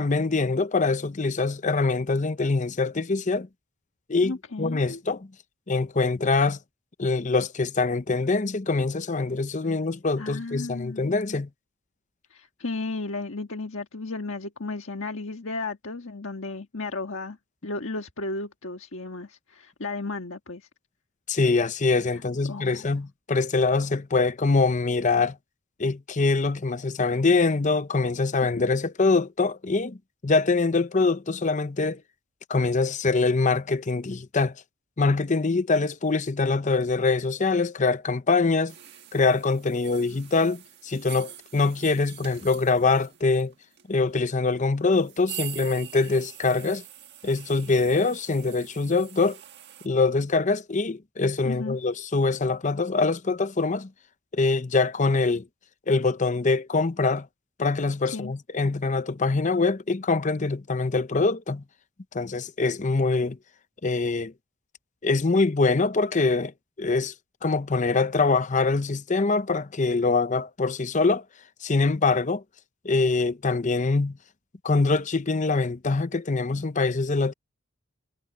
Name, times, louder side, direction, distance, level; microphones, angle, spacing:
voice 1, 0.0-3.5 4.1-4.3 4.6-5.3 5.7-6.6 7.0-11.5 21.3-25.4 25.8-30.0 30.2-32.0 32.5-34.6 35.0-38.7 39.1-43.5 43.9-46.8 47.2-49.4 49.8-53.9 54.3-55.5 55.9-57.3 57.6-61.6 62.1-63.4 63.8-64.3 65.0-66.5 66.8-67.1 67.4-71.2 71.6-72.4 72.8-74.2 74.6-77.3, left 3 dB, 35° left, 0.7 m, -24 dB
voice 2, 4.2-5.0 10.2-11.0 12.3-17.4 17.6-20.7 22.5-22.9 51.4-51.8 58.0-58.3, left 3 dB, 65° left, 1.6 m, -34 dB
pouring sugar, 38.7-49.9, right 12 dB, 55° right, 1.6 m, -44 dB
head